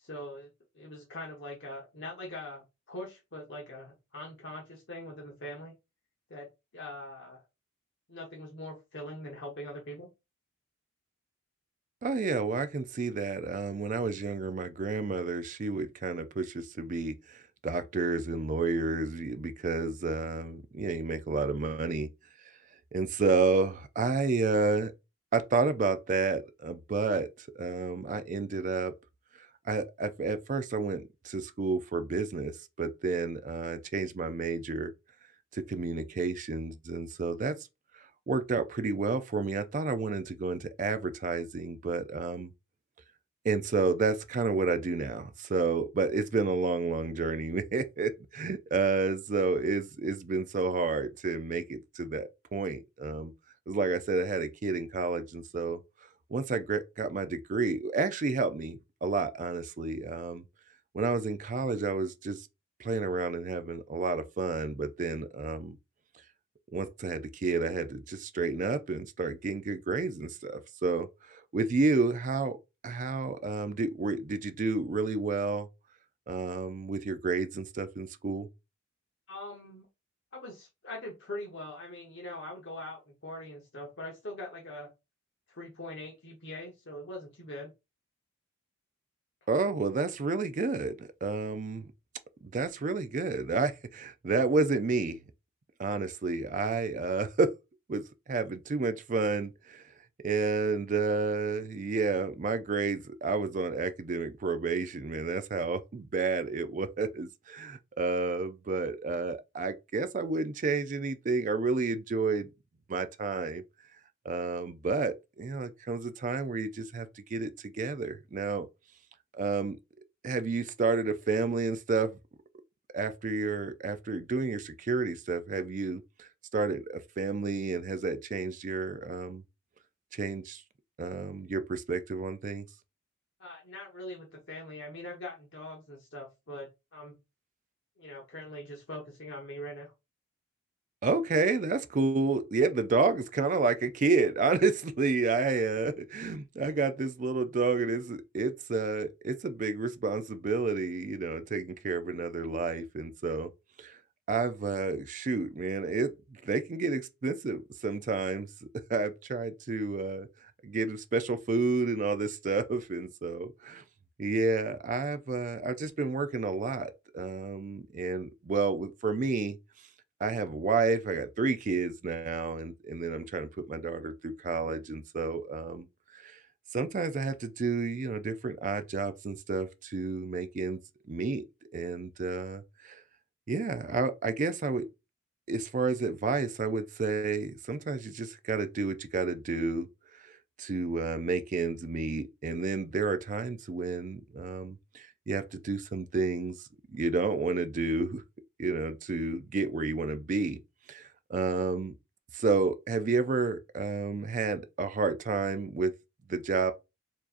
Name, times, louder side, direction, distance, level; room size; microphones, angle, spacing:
voice 1, 0.0-0.5 0.7-5.7 6.3-6.5 6.7-7.4 8.1-10.1 79.3-79.9 80.3-84.9 85.5-87.7 133.4-137.2 138.0-139.9, left 1 dB, 60° left, 1.0 m, -42 dB
voice 2, 12.0-22.1 22.9-24.9 25.3-28.9 29.4-32.5 32.8-34.9 35.5-37.6 38.0-42.5 43.4-53.3 53.7-55.8 56.3-60.4 60.9-62.5 62.8-65.8 66.7-72.6 72.8-75.7 76.3-78.5 89.5-91.9 92.5-95.2 95.8-97.5 97.9-99.8 100.2-112.5 112.9-113.6 114.2-118.7 119.3-119.8 120.2-122.1 122.9-129.4 130.1-130.6 131.0-132.6 141.0-153.5 153.8-153.9 154.3-160.3 160.6-163.8 164.2-169.6 170.2-175.9 176.1-176.4 176.7-180.8 181.1-181.4 181.7-183.0 183.5-184.9 185.5-189.9 190.2-190.3 190.6-198.2 198.6-200.6 200.9-201.9 202.3-205.9 206.3-206.7, right 4 dB, 40° right, 0.4 m, -30 dB
4.5 x 2.8 x 2.5 m
head